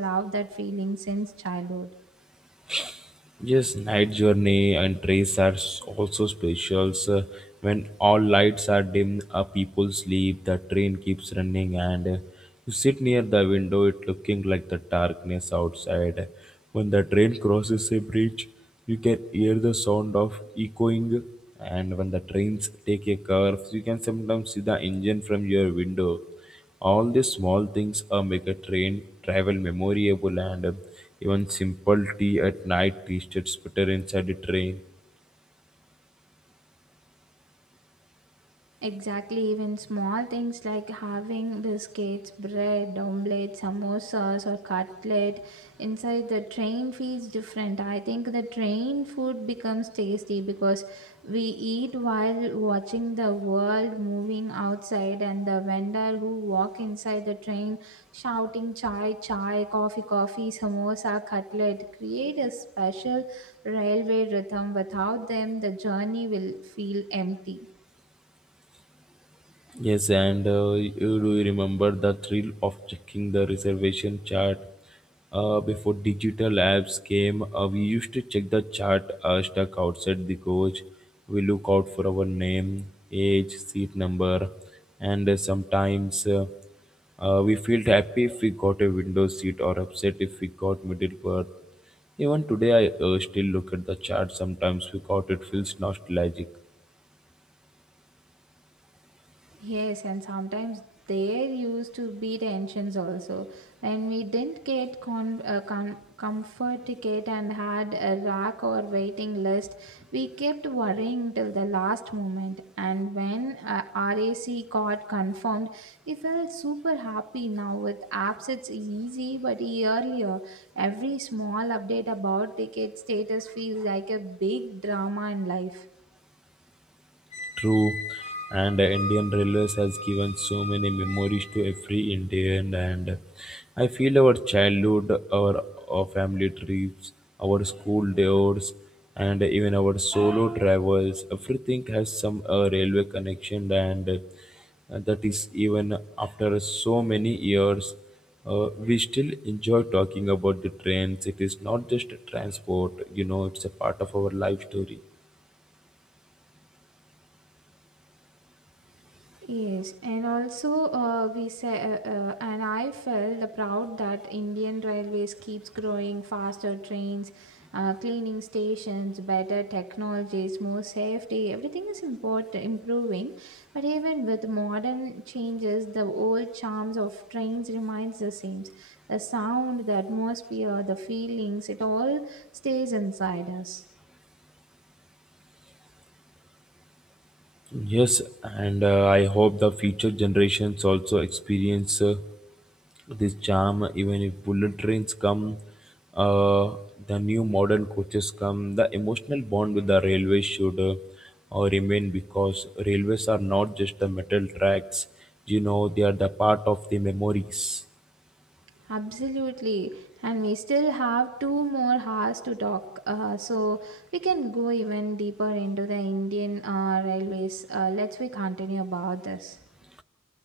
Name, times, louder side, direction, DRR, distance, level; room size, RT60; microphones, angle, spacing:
voice 1, 0.0-1.9 38.8-67.6 99.6-100.8 101.1-125.9 159.4-183.8 208.9-219.6, right 2 dB, 70° right, 5 dB, 1.1 m, -29 dB
voice 2, 2.7-3.0 3.4-12.2 12.7-16.2 16.7-18.3 18.9-21.2 21.6-26.2 26.8-30.8 31.2-34.8 69.7-74.6 75.3-80.7 81.3-82.8 83.1-84.5 85.0-86.5 87.2-91.5 92.2-96.4 127.6-128.2 128.5-136.9 137.4-138.7 139.2-144.2 144.9-147.9 148.4-155.0 187.7-192.2 193.1-195.6 196.1-196.8 197.1-201.0 201.5-205.0 205.5-207.8, equal, 5° right, 8 dB, 0.9 m, -25 dB
Squeak, 127.3-131.8, left 1 dB, 35° left, 4.2 m, -35 dB
29.5 x 16.5 x 8.0 m, 0.85 s
head